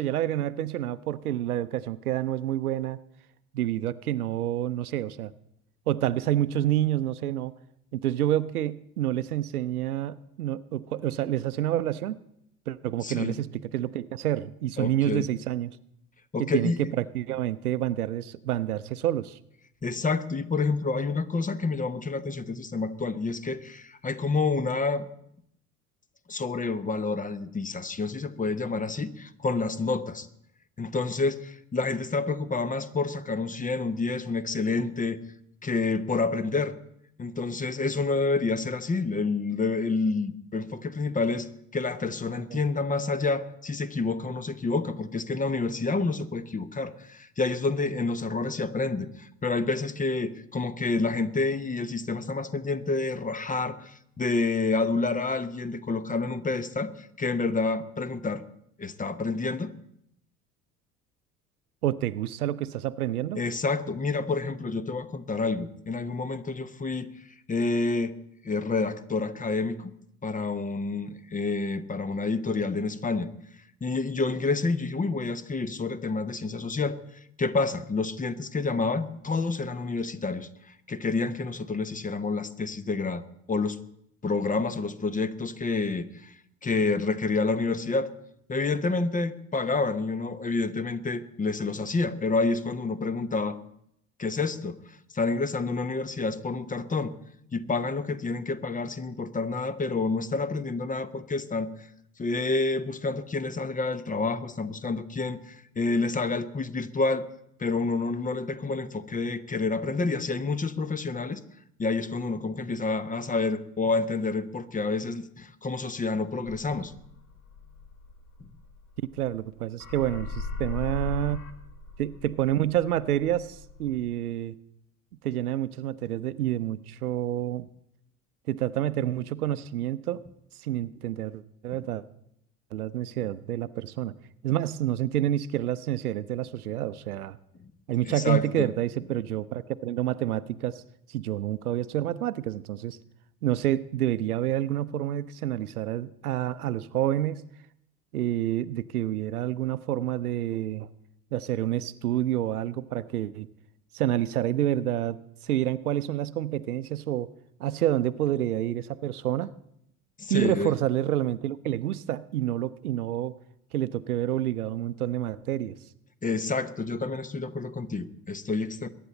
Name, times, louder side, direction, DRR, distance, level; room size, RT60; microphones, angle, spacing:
voice 1, 0.0-3.0 3.5-5.3 5.9-7.5 7.9-12.2 12.7-15.7 16.4-19.4 42.5-42.6 61.8-63.4 119.2-121.4 122.0-124.6 125.2-127.7 128.5-130.2 130.6-132.0 132.7-134.1 134.4-137.4 137.9-140.8 141.1-143.0 143.4-147.4 148.1-150.9 151.3-153.5 153.9-155.2 155.4-157.3 157.6-159.5 160.3-163.3 163.7-165.7, right 12 dB, 80° right, 17 dB, 0.6 m, -28 dB
voice 2, 13.0-13.3 14.8-15.2 16.3-16.9 19.8-25.1 26.3-30.3 30.8-35.2 35.6-36.7 37.2-58.4 58.8-59.7 63.3-67.1 67.5-68.1 68.4-69.9 70.2-73.3 73.8-77.0 77.4-80.5 80.9-83.8 84.2-86.3 86.6-88.1 88.5-93.6 94.2-94.8 95.1-97.1 97.5-101.9 102.2-107.3 107.6-111.4 111.8-116.9 137.6-137.7 138.1-138.7 160.2-160.7 166.2-168.9, left 3 dB, 20° left, 14 dB, 0.9 m, -28 dB
sound 1, 116.5-119.5 119.8-124.0, left 3 dB, 40° left, 1.9 m, -39 dB
22.5 x 10.0 x 4.2 m, 0.74 s
figure-of-eight pair, 65°, 44 cm